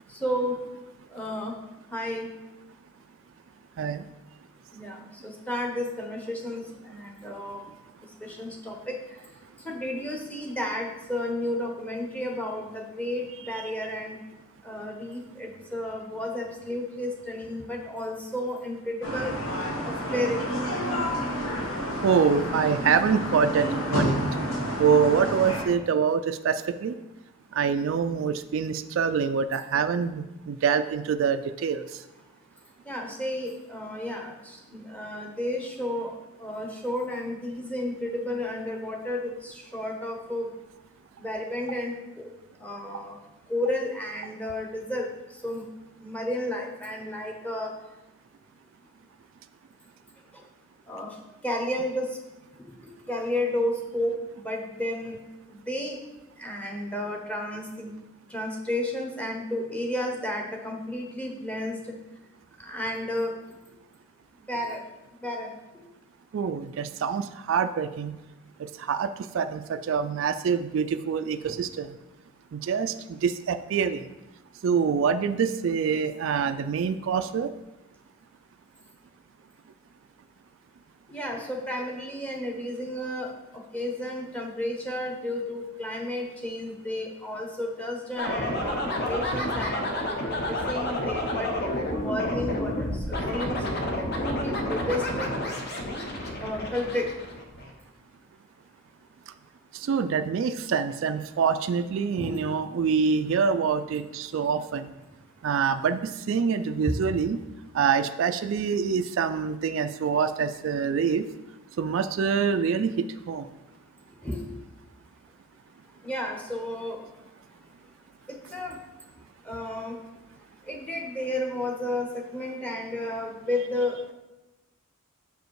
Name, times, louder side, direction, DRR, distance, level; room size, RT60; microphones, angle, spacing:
voice 1, 0.2-0.5 1.1-1.5 1.9-2.3 4.7-5.0 5.5-7.6 8.2-9.0 9.6-14.2 14.6-19.3 20.1-20.4 32.9-34.3 34.7-36.1 36.4-40.5 41.2-42.3 42.6-43.2 43.5-45.1 45.4-45.6 46.0-47.7 50.9-51.1 51.4-52.1 53.1-54.2 54.4-55.2 55.7-56.0 56.4-57.9 58.3-61.8 62.7-63.4 64.5-64.8 65.2-65.5 71.5-71.6 81.1-83.3 83.7-91.5 92.0-93.6 94.2-95.3 96.4-97.1 102.2-102.4 106.9-107.0 114.2-114.4 116.0-117.0 118.3-118.8 119.5-120.0 120.7-124.1, left 1 dB, 5° left, 1 dB, 0.9 m, -32 dB
sound 1, 19.0-25.7, equal, 75° left, 1.4 m, -29 dB
voice 2, 22.0-24.2 24.8-27.0 27.5-31.8 66.3-68.2 68.8-71.9 72.5-74.0 74.6-77.5 99.9-104.9 105.4-107.4 107.7-111.3 111.8-112.9 113.3-113.4, right 6 dB, 65° right, 10 dB, 0.3 m, -25 dB
sound 2, 88.2-97.7, left 1 dB, 50° left, 1.0 m, -30 dB
6.6 x 5.1 x 4.7 m, 1.0 s
head